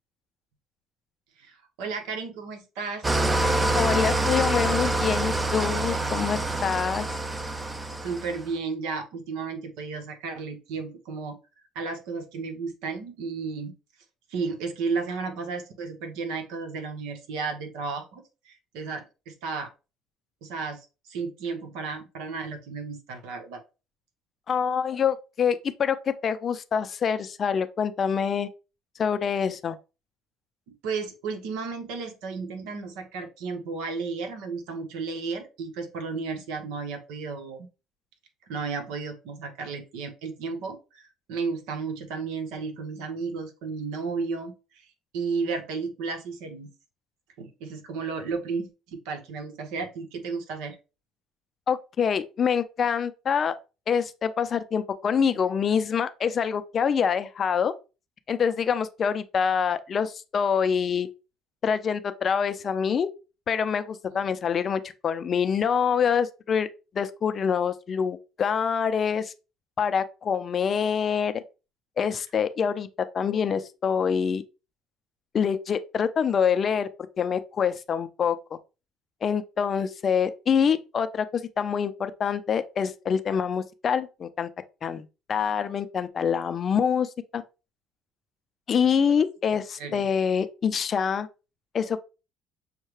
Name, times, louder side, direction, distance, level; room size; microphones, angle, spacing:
voice 1, 1.4-3.1 8.0-11.4 11.7-13.7 14.3-19.7 20.4-23.6 30.7-37.7 38.5-44.5 45.1-46.7 47.4-50.8 89.8-90.1, right 4 dB, 90° right, 1.0 m, -33 dB
Engine starting / Idling, 3.0-8.5, right 2 dB, 15° right, 0.5 m, -26 dB
voice 2, 3.8-7.0 24.5-28.5 29.0-29.8 51.7-53.5 53.9-57.7 58.3-61.1 61.6-63.1 63.5-66.7 66.9-69.3 69.8-71.4 72.0-72.9 73.1-74.4 75.3-76.9 77.2-78.4 79.2-84.5 84.8-87.4 88.7-91.3 91.7-92.0, left 7 dB, 40° left, 0.4 m, -25 dB
6.4 x 2.2 x 3.1 m
cardioid pair, 110°, 0 cm